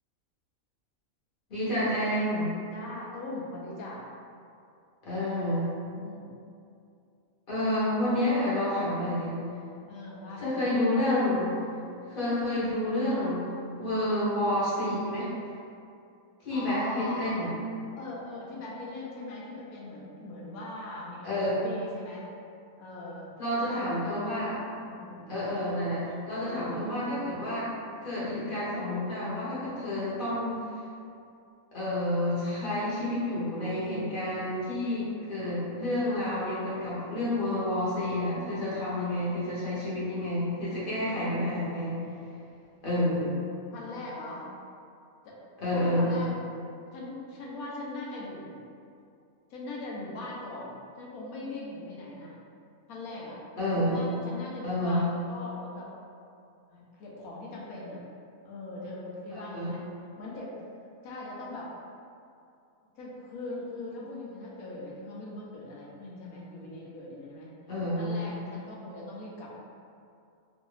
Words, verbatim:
ดีจ้ะแตงจ้าตุ้มสวัสดีจ้าเอออืมเออวันเนี้ยเดี๋ยวเราถามหน่อยดิเออว่ามาเธอเคยดูเรื่องเคยเคยดูเรื่อง World War ซี ไหมที่อ๋แบทพิตต์อเล่นน่ะเออเออที่แบทพิตต์เล่นใช่ไหมที่มันเป็นเหมือนเหมือนว่ามีเออซอมบี้ใช่ไหมเออเราจะถามเธอว่าอืมเออเออนั่นแหละเราจะถามเธอว่าถ้าเกิดว่าเกิดเหตุการณ์สมมุติอะว่าถ้าเกิดเธอจะต้องเอ่อใช้ชีวิตอยู่ในเหตุการณ์ที่เกิดเรื่องราวเดียวกันกับเรื่อง World War ซี อ่ะเธอจะทำยังไงเธอจะใช้ชีวิตยังไงเธอจะแก้ไขปัญหายังไงเออขั้นแรกเหรอจะถ้าเออเออ ขั้นแรกฉันฉันว่าฉันน่าจะอยู่ฉันน่าจะอยู่บ้านก่อนฉันคงไม่รีบหนีไปไหนนะขั้นแรกอ่ะเออฉันน่าฉันน่าจะอยู่บ้าเออฮะนแล้วก็เหมือนกับเก็บของที่จำเป็นอ่ะเออเธอคิดเอว่างี้ไหมอเหมือนเก็บฉันอาจจะต้องแบบ ฉันคือคือถ้าพูดจริงๆถ้าเจออย่างนั้นฉันก็ไม่รู้ว่าเกิดอะไรขึ้นใช่ไหมอยู่ดีๆจะเกิดอย่างนั้นใช่ไหมเออขั้นแรกฉันก็คงจะต้องรีบกลับ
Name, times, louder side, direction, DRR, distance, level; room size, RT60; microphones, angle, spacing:
voice 1, 1.5-2.5 5.0-5.6 7.5-9.3 10.4-11.5 12.1-13.4 13.8-15.3 16.4-17.5 21.2-21.6 23.4-24.6 25.3-27.7 28.0-30.6 31.7-42.0 42.8-43.3 45.6-46.2 53.6-54.0 54.6-55.1 59.3-59.7 67.7-68.2, left 1 dB, 40° left, -10 dB, 1.1 m, -29 dB
voice 2, 2.7-4.1 5.9-6.3 9.9-10.5 16.5-17.3 18.0-22.3 22.8-23.9 24.8-25.4 26.4-26.8 43.7-44.5 45.2-45.4 45.7-46.4 46.9-48.6 49.5-52.4 52.9-53.4 53.7-55.9 56.7-58.0 58.4-59.9 60.2-60.6 61.0-61.7 63.0-67.5 68.0-69.6, left 2 dB, 80° left, -4 dB, 1.1 m, -40 dB
3.0 x 2.6 x 3.1 m, 2.5 s
omnidirectional pair, 1.5 m